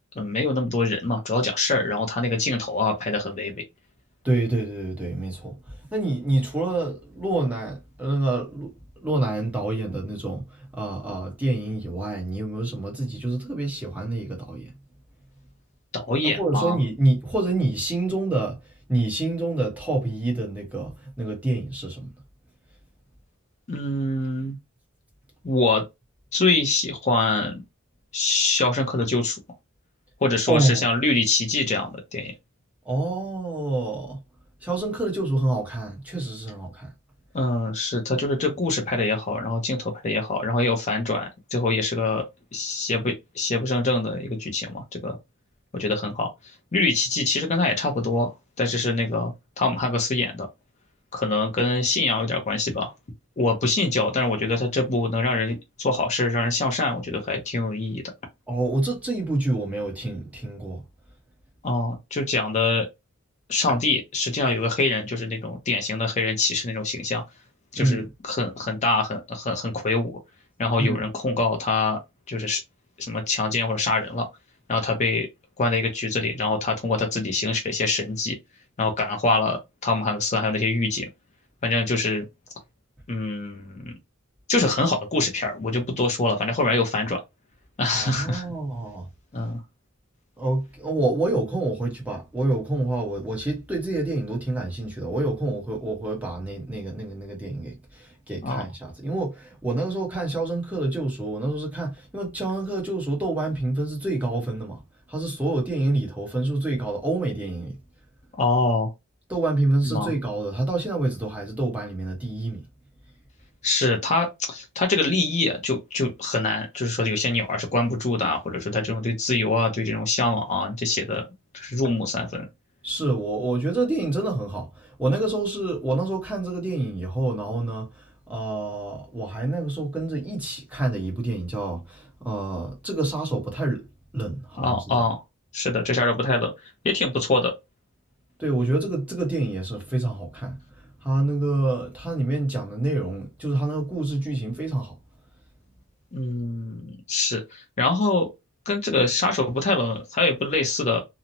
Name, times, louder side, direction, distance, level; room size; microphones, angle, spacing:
voice 1, 0.2-3.6 15.9-16.8 23.7-24.6 25.4-25.8 26.3-27.5 28.1-29.4 30.2-32.3 37.3-42.2 42.5-45.2 45.7-46.3 46.7-48.3 48.6-50.5 51.1-52.9 53.4-58.0 61.6-62.9 63.5-67.2 67.7-70.2 70.6-72.0 72.3-72.6 73.0-74.3 74.7-75.3 75.6-78.4 78.8-81.1 81.6-82.2 83.1-83.9 84.5-87.2 87.8-88.5 89.3-89.6 98.4-98.6 108.4-108.9 109.9-110.1 113.6-121.2 121.5-122.4 134.6-135.2 135.5-136.5 136.8-137.5 146.1-148.3 148.7-151.0, left 3 dB, 35° left, 0.5 m, -24 dB
voice 2, 4.2-5.6 5.9-8.7 9.0-10.4 10.7-14.6 16.2-18.6 18.9-22.1 30.5-30.9 32.9-34.2 34.6-36.9 58.5-60.8 67.7-68.1 70.8-71.0 87.9-89.1 90.4-104.8 105.1-107.7 109.3-112.6 122.8-127.9 128.3-133.8 134.1-134.8 138.4-140.6 141.0-144.9, right 2 dB, 5° right, 0.8 m, -27 dB
2.9 x 2.0 x 2.6 m
head